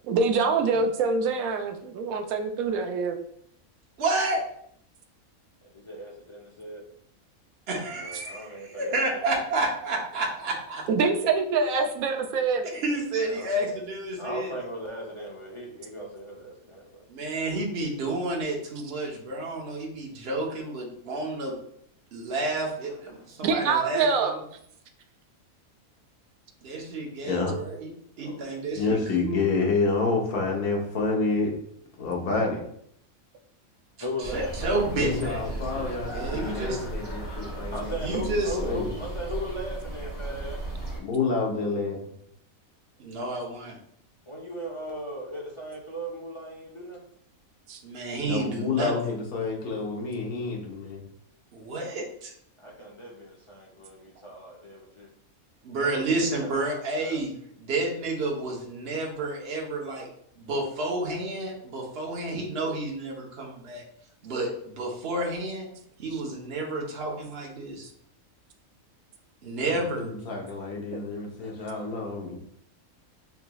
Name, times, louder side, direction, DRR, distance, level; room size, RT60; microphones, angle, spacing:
voice 1, 0.0-3.2 10.9-12.7 23.4-24.3 47.7-47.8, right 4 dB, 80° right, 5 dB, 1.0 m, -25 dB
voice 2, 4.0-4.4 7.7-10.8 12.6-14.5 17.1-21.6 22.1-24.4 26.6-27.9 28.2-29.4 34.2-36.9 38.0-38.6 43.0-43.8 47.8-48.9 51.5-52.3 55.6-57.3 57.6-60.1 60.4-63.8 64.2-65.7 66.0-67.9 69.4-70.1, right 2 dB, 50° right, -2 dB, 1.0 m, -30 dB
voice 3, 5.6-6.9 7.9-9.2 13.2-13.8 14.2-17.0 23.1-23.2 28.2-28.5 34.0-34.8 37.7-40.6 44.3-47.1 52.6-55.1 55.8-56.7 57.0-57.2 71.4-72.0, equal, 45° left, -2 dB, 0.4 m, -38 dB
voice 4, 27.2-27.6 28.7-31.5 32.0-32.6 34.9-38.9 41.0-42.0 48.3-51.0 69.7-72.4, left 3 dB, 80° left, 0 dB, 1.4 m, -29 dB
sound 1, 34.2-41.0, right 2 dB, 20° left, 0.9 m, -35 dB
5.7 x 3.0 x 2.3 m, 0.68 s
omnidirectional pair, 1.5 m